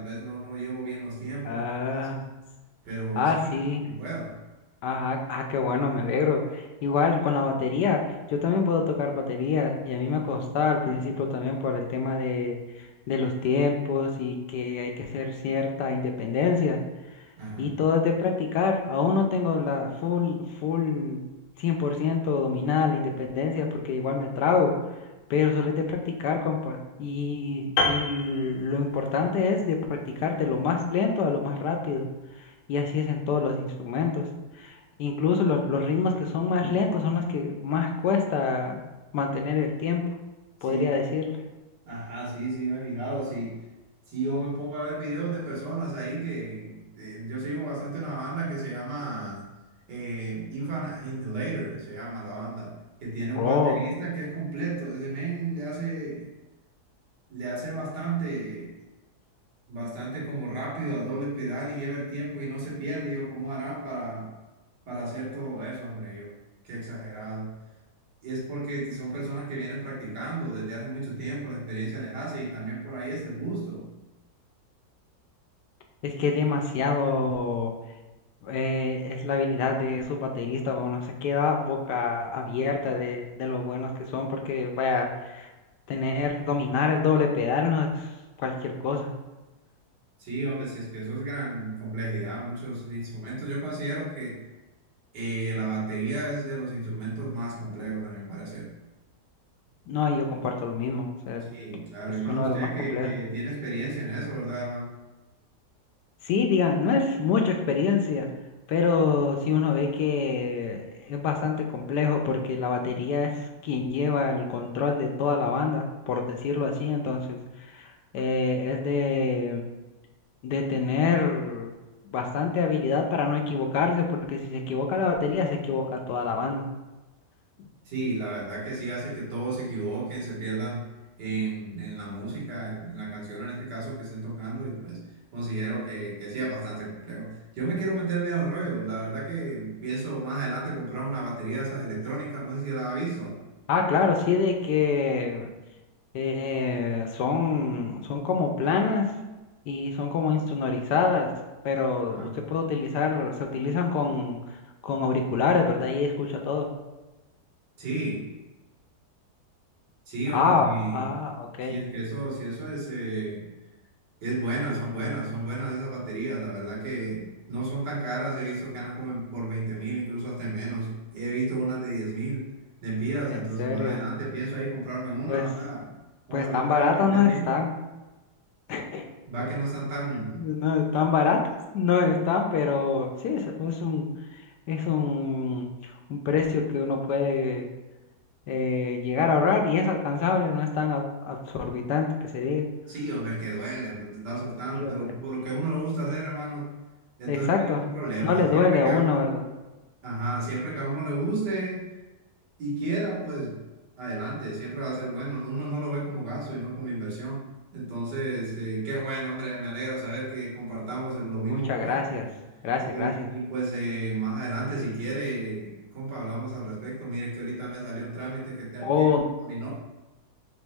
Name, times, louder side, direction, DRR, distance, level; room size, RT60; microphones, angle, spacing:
voice 1, 0.0-1.6 2.1-2.3 2.8-3.5 3.8-4.4 17.4-17.8 40.6-40.9 41.9-43.6 44.1-49.4 49.9-56.3 57.3-58.7 59.7-64.3 64.9-66.3 66.6-67.5 68.2-73.9 90.2-94.4 95.1-98.7 101.4-104.9 127.8-130.9 131.2-135.0 135.3-143.4 152.1-152.3 157.8-158.3 160.1-161.1 161.6-163.5 164.2-172.5 172.8-175.9 176.3-177.5 179.2-180.5 192.9-196.7 197.2-199.3 200.0-201.9 202.6-203.6 204.0-207.4 207.7-212.1 212.7-219.1 219.4-219.7, right 2 dB, 80° right, -4 dB, 1.8 m, -32 dB
voice 2, 1.4-2.2 3.2-3.8 4.8-8.0 8.3-12.6 13.1-16.8 17.6-21.2 21.6-24.7 25.3-32.1 32.7-34.3 34.6-34.7 35.0-38.8 39.1-40.0 40.6-41.4 53.4-53.8 76.0-77.7 78.4-85.5 85.9-88.1 88.4-89.1 99.9-101.5 102.3-103.1 106.2-108.3 108.7-113.3 113.6-117.4 117.7-117.8 118.1-119.7 120.4-121.7 122.1-126.7 143.7-145.5 146.1-149.0 149.7-151.3 151.6-154.4 154.8-156.7 160.3-161.8 173.3-174.0 175.3-175.5 176.3-177.7 178.7-179.0 180.3-181.4 181.7-184.1 184.7-187.7 188.5-192.7 194.7-195.1 197.3-197.8 198.2-199.4 211.5-212.3 212.6-213.3 218.8-219.2, left 5 dB, 85° left, 3 dB, 1.2 m, -26 dB
Piano, 27.8-29.2 29.5-29.7, left 3 dB, 60° left, 0.9 m, -28 dB
4.0 x 3.1 x 3.4 m, 1.1 s
omnidirectional pair, 1.8 m